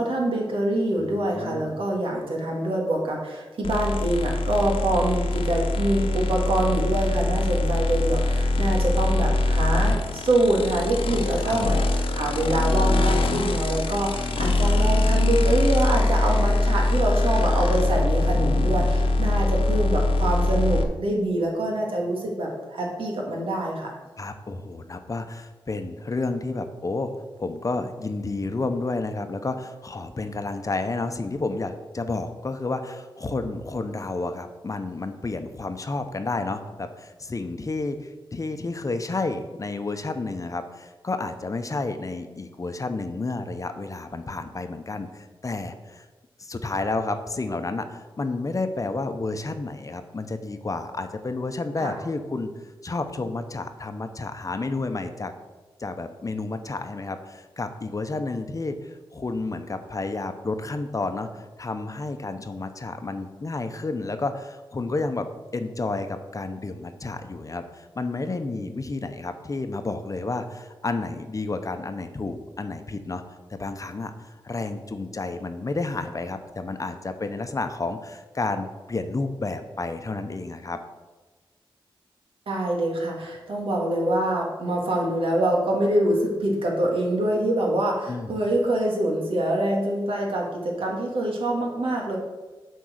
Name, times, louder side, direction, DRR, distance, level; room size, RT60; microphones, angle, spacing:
voice 1, 0.0-23.9 51.8-51.9 82.5-92.2, right 1 dB, 80° right, -1 dB, 2.0 m, -25 dB
voice 2, 1.0-1.8 11.5-11.7 14.2-14.6 18.2-18.9 24.2-27.1 27.4-46.0 46.4-52.5 52.8-55.3 55.8-65.3 65.5-73.2 73.5-80.8 88.1-88.4, left 3 dB, 35° left, 8 dB, 0.8 m, -31 dB
sound 1, 3.6-20.8, left 2 dB, 80° left, 0.9 m, -23 dB
8.4 x 4.6 x 6.5 m, 1.2 s
cardioid pair, 75°, 9 cm